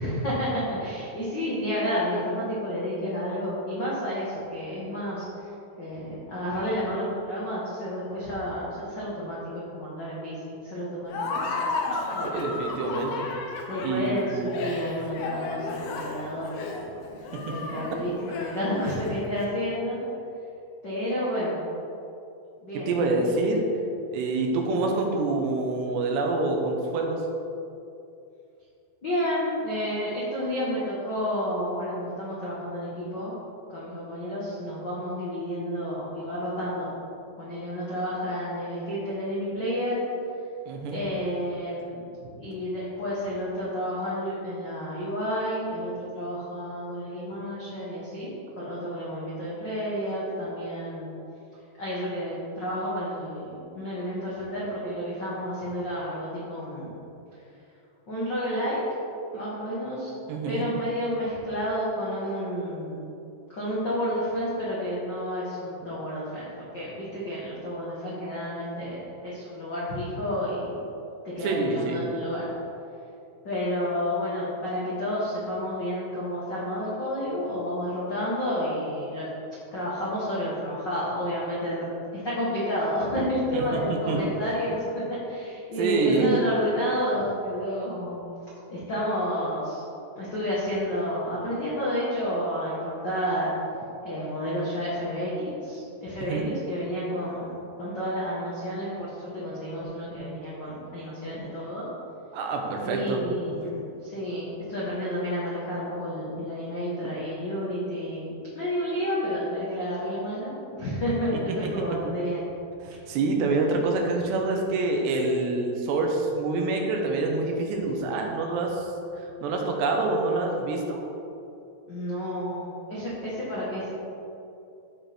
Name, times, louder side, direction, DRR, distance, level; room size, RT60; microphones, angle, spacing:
voice 1, 0.0-5.2 5.8-11.5 12.1-12.4 13.7-16.7 17.3-20.0 20.8-21.6 22.6-23.3 29.0-33.3 33.7-36.9 37.4-40.0 40.9-42.0 42.4-51.1 51.8-57.0 58.1-58.8 59.3-60.1 60.5-63.1 63.6-69.0 69.2-70.7 71.2-72.4 73.4-79.3 79.7-81.9 82.1-84.8 85.3-88.2 88.7-89.8 90.1-93.5 94.0-101.9 102.8-108.3 108.5-112.4 121.9-123.9, equal, 85° left, -8 dB, 0.9 m, -30 dB
Laughter, 11.1-19.4, left 3 dB, 70° left, 2.6 m, -33 dB
voice 2, 11.9-13.3 13.8-14.6 17.3-17.5 22.7-23.6 24.1-27.2 40.7-41.1 42.2-42.3 60.3-60.7 71.4-72.1 83.5-84.2 85.8-86.3 96.2-96.5 102.3-103.3 112.8-118.9 119.2-121.0, right 3 dB, 85° right, 1 dB, 3.2 m, -27 dB
12.5 x 5.2 x 4.5 m, 2.7 s
omnidirectional pair, 4.8 m